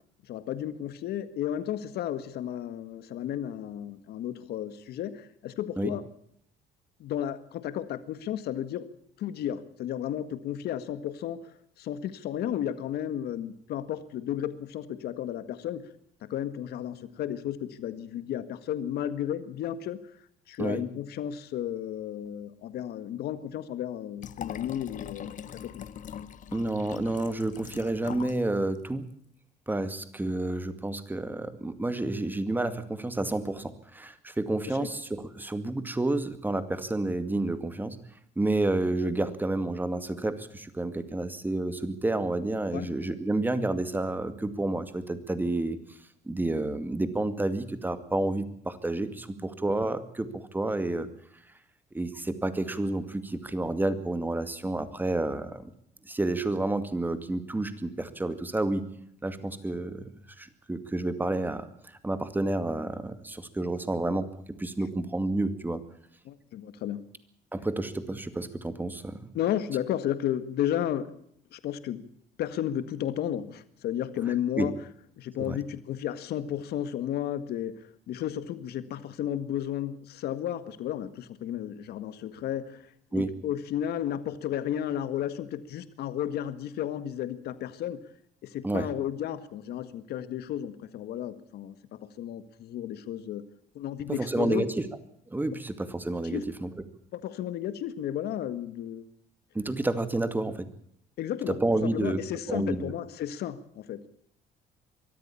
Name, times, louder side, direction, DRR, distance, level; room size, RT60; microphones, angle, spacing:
voice 1, 0.2-6.1 7.0-8.9 9.2-15.9 16.2-20.0 20.5-25.8 34.7-34.9 42.7-42.9 66.2-67.0 69.3-71.1 71.5-72.0 72.4-74.7 75.2-88.0 88.4-93.4 93.7-94.7 96.2-96.4 97.1-99.1 101.2-104.1, left 10 dB, 70° left, 12 dB, 1.8 m, -33 dB
Liquid, 24.2-28.4 28.7-28.8, left 8 dB, 50° left, 1.4 m, -41 dB
voice 2, 26.5-29.1 29.7-38.0 38.4-45.8 46.3-51.1 51.9-55.7 56.1-58.8 59.2-60.1 60.4-61.7 62.0-64.3 64.6-65.8 67.5-69.3 74.6-74.7 75.5-75.6 83.1-83.3 88.6-88.9 94.1-94.9 95.3-96.7 99.5-100.7 101.5-102.2 102.5-102.9, right 2 dB, 10° right, 11 dB, 2.2 m, -30 dB
23.5 x 13.5 x 8.6 m, 0.69 s
cardioid pair, 110°, 17 cm